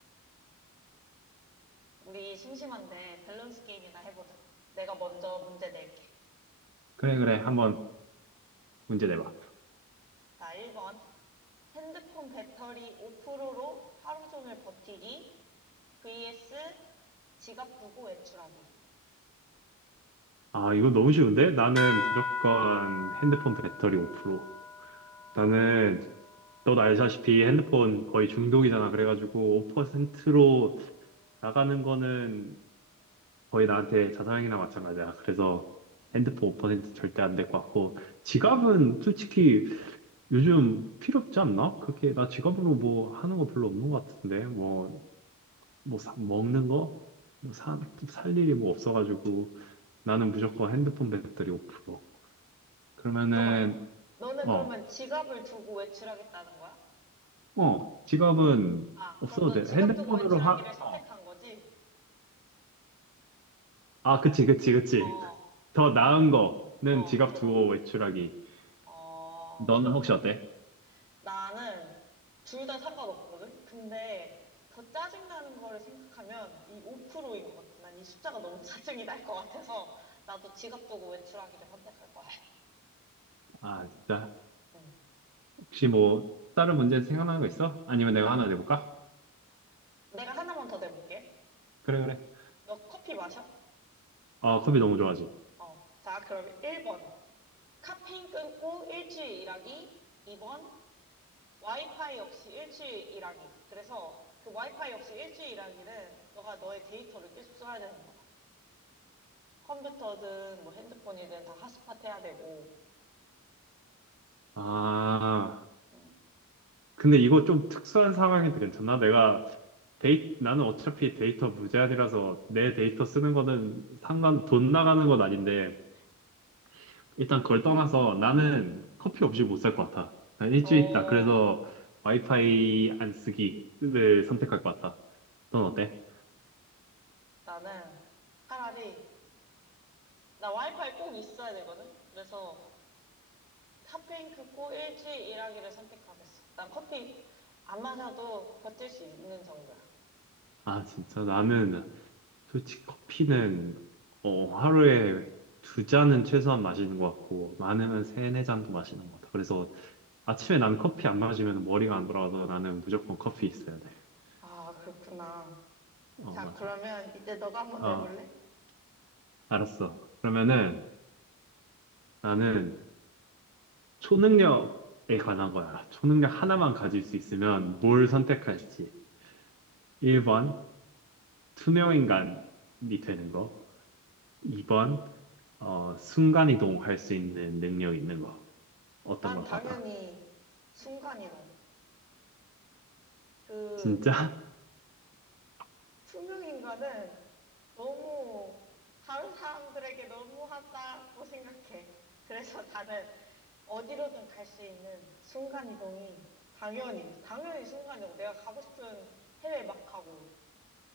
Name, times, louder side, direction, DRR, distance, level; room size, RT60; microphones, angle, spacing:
voice 1, 2.0-4.3 4.7-6.1 10.4-11.0 11.7-15.3 16.0-16.8 17.4-18.7 36.1-36.4 53.3-53.6 54.2-56.8 59.0-61.6 65.0-65.4 66.9-67.5 68.9-70.2 70.9-71.9 72.4-74.3 74.7-82.4 84.7-84.9 90.1-91.2 92.7-93.4 95.6-95.8 96.0-97.1 97.8-99.9 100.3-100.7 101.6-104.1 104.4-108.2 109.6-112.7 115.9-116.2 130.6-131.3 137.5-138.0 138.5-139.0 140.4-142.6 143.8-149.9 151.8-151.9 164.4-165.6 166.3-168.3 189.2-190.2 190.7-191.5 193.5-194.0 196.1-197.2 197.8-198.6 199.0-201.9 202.3-203.4 203.7-206.2 206.5-209.1 209.4-210.3, right 1 dB, 15° right, 4 dB, 4.1 m, -42 dB
voice 2, 7.0-7.8 8.9-9.3 20.5-24.4 25.3-26.0 26.7-30.9 31.4-32.6 33.5-35.7 36.1-40.0 40.3-45.0 45.9-46.9 47.4-49.7 50.1-52.0 53.0-53.7 54.4-54.7 57.6-58.9 59.4-61.0 64.0-65.1 65.7-68.3 69.6-70.4 83.6-84.3 85.7-86.3 86.6-88.9 91.8-92.2 94.4-95.3 114.6-115.6 117.0-119.4 120.0-125.7 126.7-130.1 130.4-131.6 132.0-134.9 135.5-135.9 150.7-151.8 152.5-153.8 154.2-155.3 155.6-159.9 160.3-163.9 166.2-166.5 167.8-168.0 169.5-170.8 172.2-172.8 174.0-174.7 175.1-178.9 180.0-180.6 181.6-182.4 182.8-183.6 184.4-185.0 185.6-188.4 189.0-189.6 193.8-194.3, right 3 dB, 85° right, 12 dB, 1.1 m, -26 dB
sound 1, 21.8-26.7, left 4 dB, 5° left, 1.3 m, -36 dB
24.5 x 23.5 x 8.1 m, 0.83 s
head